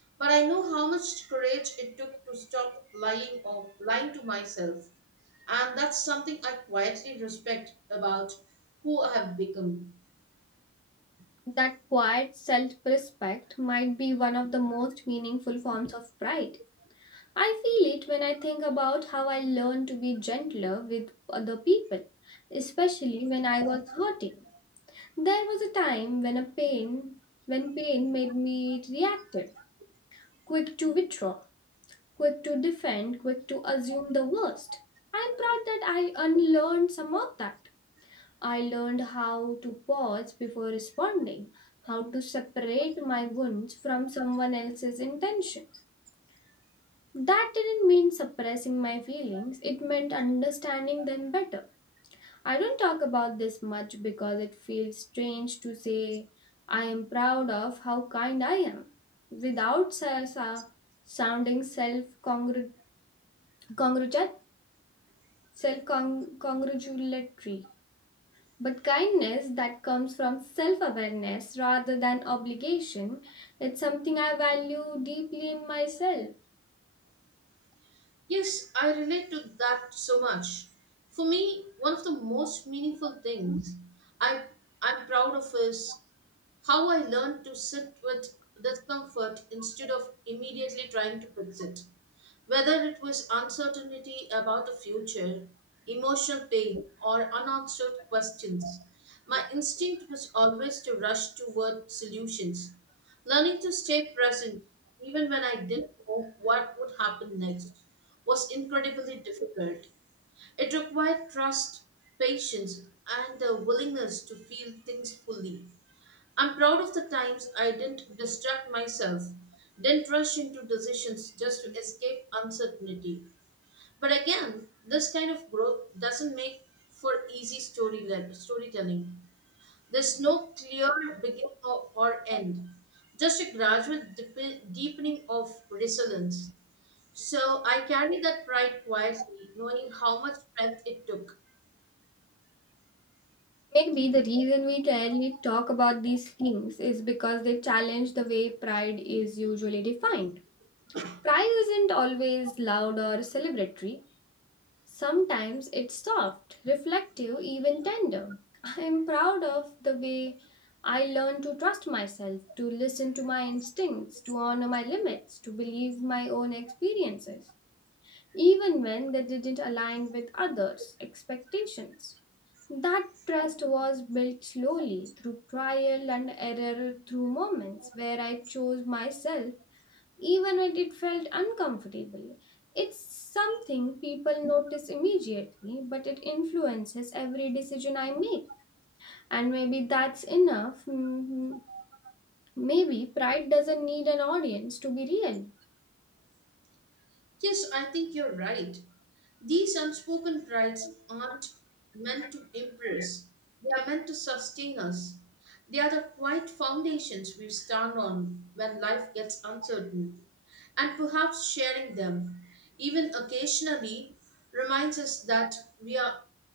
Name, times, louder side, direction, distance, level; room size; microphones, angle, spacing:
voice 1, 0.2-4.9 5.5-8.4 8.8-9.9 23.6-23.8 29.0-29.1 49.3-49.4 78.3-80.7 81.2-83.9 84.2-84.5 84.8-86.0 86.6-91.9 92.5-95.5 95.9-102.7 103.3-104.6 105.0-107.7 108.3-109.9 110.4-111.8 112.2-115.7 116.4-119.5 119.8-123.3 124.0-126.6 127.0-129.3 129.9-132.8 133.2-136.5 137.2-141.3 145.1-145.2 150.9-151.2 191.7-191.8 197.4-198.9 199.4-201.5 201.9-203.3 203.6-210.2 210.5-214.1 214.5-216.2, right 3 dB, 90° right, 1.1 m, -30 dB
voice 2, 11.5-16.5 17.1-24.4 24.9-27.2 27.5-29.5 30.1-31.4 32.2-34.7 35.1-37.5 38.2-41.5 41.9-45.6 47.1-51.6 52.2-56.3 56.7-58.8 59.3-60.7 61.1-62.7 63.8-64.4 65.6-67.6 68.6-76.3 82.8-83.0 85.2-85.3 94.9-95.0 103.9-104.0 105.1-105.4 130.8-130.9 139.8-139.9 143.7-150.4 151.2-154.0 155.0-156.4 156.6-158.4 158.6-160.4 160.8-167.4 168.1-172.1 172.7-179.6 180.2-182.4 182.8-188.4 189.0-191.6 192.6-195.5 201.3-201.4 202.2-202.3 202.9-203.1 216.0-216.1, left 1 dB, 25° left, 1.6 m, -29 dB
5.5 x 4.8 x 6.0 m
head